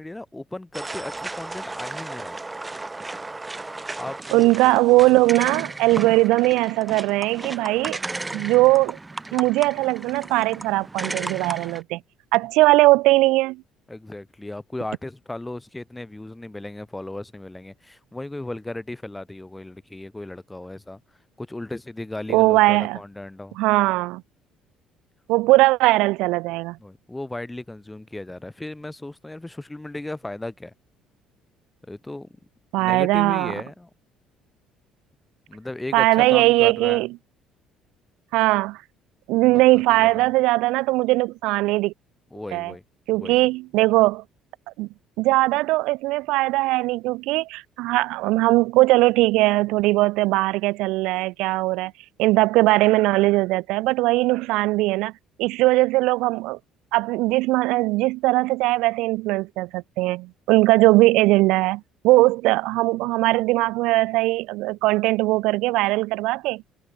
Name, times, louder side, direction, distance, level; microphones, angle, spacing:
voice 1, 0.0-2.4 4.0-4.5 13.9-21.0 21.4-23.6 26.8-30.7 31.8-32.3 32.7-33.9 35.5-37.0 39.5-39.6 39.9-40.3 42.3-42.8 43.1-43.4, left 2 dB, 10° left, 3.0 m, -35 dB
sound 1, 0.7-11.8, right 2 dB, 20° right, 4.0 m, -34 dB
voice 2, 4.3-8.0 8.3-9.0 9.3-12.0 12.3-13.6 22.3-23.0 23.6-24.2 25.3-26.8 32.7-33.5 35.9-37.1 38.3-38.8 39.3-41.9 42.5-42.7 43.1-44.2 44.8-44.9 45.2-51.9 52.2-55.1 55.4-56.6 56.9-66.6, right 20 dB, 70° right, 0.3 m, -20 dB
hypercardioid pair, 55°, 0 cm